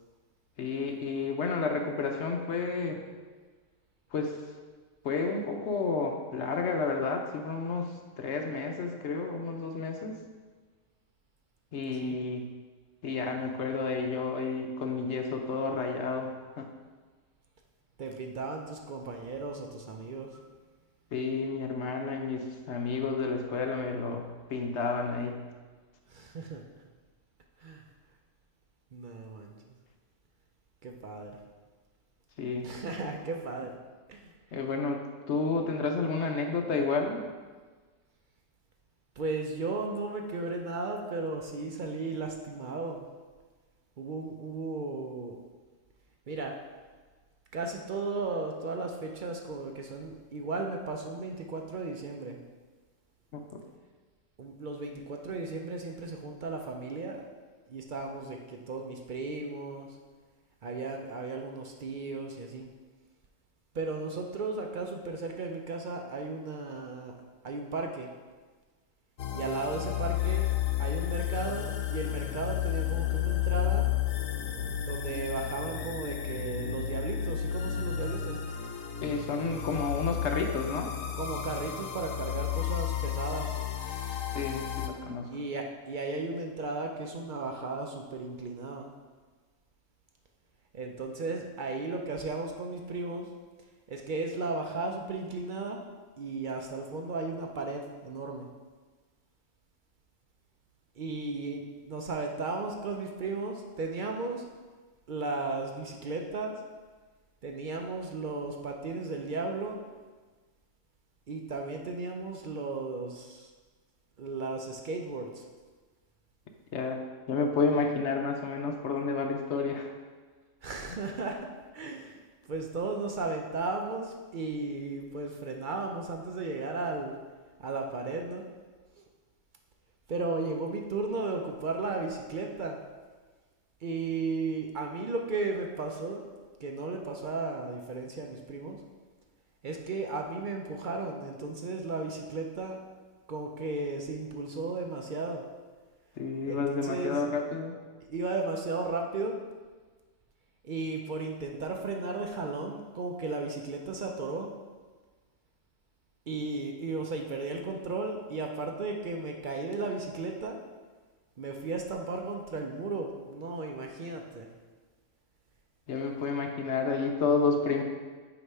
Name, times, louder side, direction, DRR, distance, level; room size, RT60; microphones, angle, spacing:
voice 1, 0.6-3.0 4.1-4.4 5.0-10.2 11.7-12.5 13.0-16.7 21.1-25.4 32.4-32.7 34.5-37.2 53.3-53.4 79.0-80.9 84.3-85.3 116.7-117.0 117.3-119.9 146.2-147.8 165.9-167.8, left 4 dB, 65° left, 3 dB, 0.9 m, -31 dB
voice 2, 18.0-20.3 26.1-26.6 27.6-27.8 28.9-29.5 30.8-31.4 32.6-33.8 34.1-34.3 34.6-34.7 39.2-43.0 44.0-45.4 46.3-46.6 47.5-52.4 54.4-57.2 57.7-59.9 60.6-62.7 63.7-67.1 67.4-68.1 69.3-70.5 70.8-73.9 74.8-78.4 81.2-83.6 85.3-88.9 90.7-93.3 93.9-95.8 96.2-98.5 101.0-104.5 105.1-106.5 107.4-109.8 111.3-113.5 114.2-115.4 120.6-121.5 121.7-127.1 127.6-128.4 129.0-129.1 130.1-132.8 133.8-136.2 136.6-138.8 139.6-142.8 143.3-145.4 146.5-147.3 148.1-149.4 150.6-154.5 156.3-160.6 161.4-164.5, right 3 dB, 55° right, 2 dB, 0.5 m, -35 dB
sound 1, 69.2-84.9, left 11 dB, 90° left, 1.0 m, -32 dB
7.8 x 2.9 x 5.4 m, 1.4 s
omnidirectional pair, 1.4 m